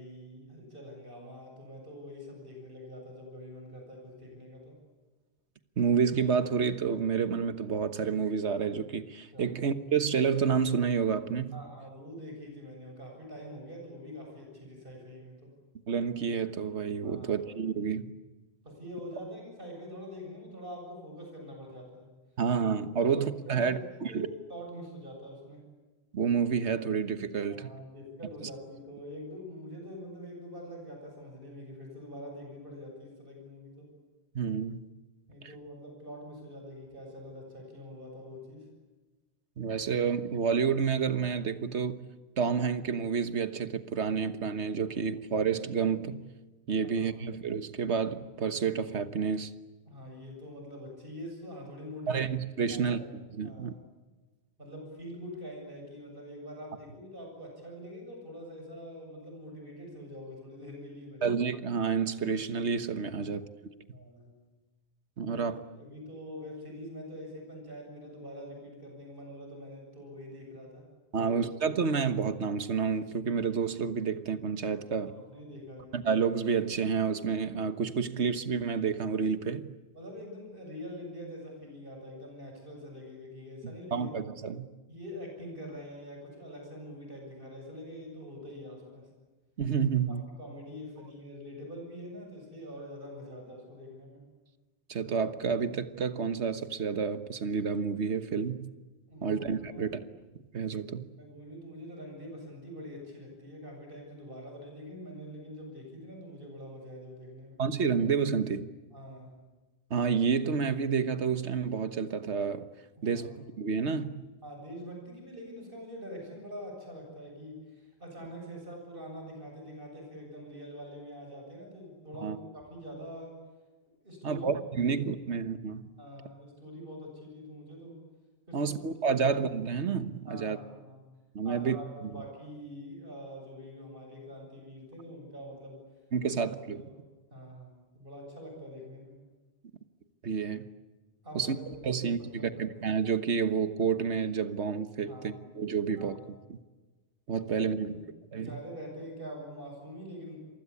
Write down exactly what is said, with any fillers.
चल हंगामा तो मैं तो वही सब देखने लग जाता जब कभी मन करता है कुछ देखने का तो। मूवीज की बात हो रही है तो मेरे मन में तो बहुत सारे मूवीज आ रहे हैं जो कि एक हाँ इंटरस्टेलर तो नाम सुना ही होगा आपने। हाँ हाँ, वो देखी थी मैंने, काफी टाइम हो गया तो वो भी काफी अच्छी थी साईफाई में तो। नोलन की है तो भाई वो तो हाँ, अच्छी होगी। बस ये हो जाता है कि साईफाई थोड़ा देखने में थोड़ा आपको फोकस करना पड़ जाता है। हाँ हाँ, और वो तो थोड़ा है। ज्यादा देखते ही प्लॉट मिस हो जाता है उसमें। वो मूवी है थोड़ी डिफिकल्ट। हाँ डिफिकल्ट हो जाती है तो एक दो मुझे तो मतलब एक दो बार लग जाता है समझने में कि फिर से दोबारा देखनी पड़ जाती है इस तरह की मूवी तो। हम्म। नहीं तो मतलब प्लॉट मिस हो जाता है कि क्या चला था, अच्छा क्यों हुआ था वो चीज़। वैसे बॉलीवुड में अगर मैं देखूँ तो टॉम हैंक के मूवीज भी अच्छे थे, पुराने पुराने, जो कि फॉरेस्ट गंप ये भी है, हाँ फिर उसके बाद परस्यूट ऑफ हैप्पीनेस। हाँ, ये तो मतलब अच्छी, ये सो- हाँ थोड़ी सारे मोटिवेशनल इंस्पिरेशनल है। हाँ, हैं। मतलब फील गुड काइंड है कि मतलब एक बार आप देखोगे तो आपको अच्छा भी लगेगा और थोड़ा सा ऐसा मतलब मोटिवेटेड से हो जाओगे थोड़ी देर के लिए भले। नॉस्टैल्जिक, हाँ इंस्पिरेशनल ये सब में आ हाँ जाते हैं। हाँ। और और आप? अभी तो वेब सीरीज में तो ऐसे पंचायत मेरा दोबारा रिपीट करने का मन हो रहा तो मैंने तो वही देख रहा था। हाँ उसका तो मैं बहुत नाम सुना हूँ क्योंकि मेरे दोस्त लोग भी देखते हैं पंचायत का। हाँ आपने देखा है क्या? डायलॉग्स भी अच्छे हैं उसमें, कुछ कुछ क्लिप्स भी मैं देखा हूँ रील पे। मतलब एकदम रियल इंडिया जैसा फीलिंग आता है, एकदम नेचुरल सा लगेगा कि ऐसा नहीं गाँव लगेगा का जैसा। ये एक्टिंग कर रहे हैं या कुछ अलग से मूवी टाइप दिखा रहे हैं, ऐसा लगेगा ये तो होता ही है आसपास। काफी कॉमेडी है, फनी है, रिलेटेबल भी है ना, तो इसलिए और ज्यादा मजा आता है उसको देखने में। अच्छा, तो आपका अभी तक का कौन सा सबसे ज्यादा पसंदीदा मूवी है, फिल्म, ऑल टाइम मैं फेवरेट बोलूँ है जो तो? मैं बोलूँ तो मुझे तो रंग दे बसंती बड़ी अच्छी लगती है, काफी टाइम से दोबारा तो नहीं देखी मैंने, लेकिन जब देखी थी ना तो मुझे बड़ा मजा आया जब देखने में। कौन सी, रंग दे बसंती? हाँ हाँ ये तो मैं भी देखा था, उस टाइम बहुत चलता था। देश हाँ मूवी है ना? हाँ, देशभक्ति की भी, लेकिन उसका मुझे डायरेक्शन बड़ा अच्छा लगता है कि अचानक से ऐसा पुराना दिखाते दिखाते फिर एकदम रियल वाले में आ जाते हैं ना, तो थोड़ा हाँ मतलब काफी ज्यादा हाँ, स्टोरी बहुत बहुत यूनिक अच्छी थी। उसमें है, हाँ। हाँ हाँ, स्टोरी बहुत अच्छी थी तो मुझे तो फिर हाँ उसमें वो आजाद बनता है ना, हाँ आजाद। हाँ हाँ, हाँ, मैं भी आजाद और बाकी अ, जो भी हमारे क्रांतिवीर थे तो उनका मतलब उनके साथ खड़े हाँ हाँ, तो बड़ा अच्छा लगता है देखने में। भी है। आपका उसमें कौन सा सीन्स भी पसंद करके है? दिखाया है, जो कि वो कोर्ट में जब बॉम्ब फेंकते हैं, हाँ वो जो भी बहुत हाँ, बहुत पहले मतलब मैंने देखा था ये। बेचारे रहते हैं क्या वो मासूम ही, लेकिन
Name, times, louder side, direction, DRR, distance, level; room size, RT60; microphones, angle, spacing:
voice 1, 0.0-4.7 9.3-9.5 11.5-15.5 17.0-17.4 18.6-22.1 23.0-25.6 27.5-33.9 35.3-38.7 46.8-47.1 49.9-52.3 52.6-53.0 53.4-53.8 54.6-61.4 63.2-63.3 63.9-64.3 65.3-65.5 65.7-70.8 71.1-71.4 75.0-75.9 79.9-84.1 84.9-89.1 90.1-94.2 99.1-100.0 101.2-107.6 108.9-109.3 113.0-113.3 114.4-123.3 124.0-124.5 124.8-124.9 125.3-125.4 126.0-128.0 128.5-128.7 129.2-129.3 130.3-131.0 131.4-135.8 136.2-136.4 136.7-136.9 137.3-139.1 141.2-141.7 142.0-142.1 142.4-142.6 145.0-145.5 146.0-146.2 147.6-148.0 148.3-150.4, equal, 55° right, 1 dB, 7.8 m, -45 dB
voice 2, 5.8-11.6 15.9-18.1 22.4-24.3 26.1-27.8 34.3-34.8 35.4-35.5 39.6-42.1 42.4-46.2 46.7-49.5 52.1-53.0 53.3-53.7 61.2-63.7 65.2-65.6 71.1-75.1 75.9-79.7 83.6-84.7 89.6-90.2 94.9-98.7 99.2-100.0 100.5-101.1 107.6-108.7 109.9-112.7 113.0-114.2 122.1-122.4 124.2-125.9 128.5-130.6 131.3-132.2 136.1-136.8 140.2-140.7 141.3-141.6 141.8-146.2 146.5-146.6 147.3-147.9 148.3-148.6, right 6 dB, 85° right, 10 dB, 1.5 m, -29 dB
29.0 x 24.0 x 8.5 m, 1.3 s
omnidirectional pair, 1.1 m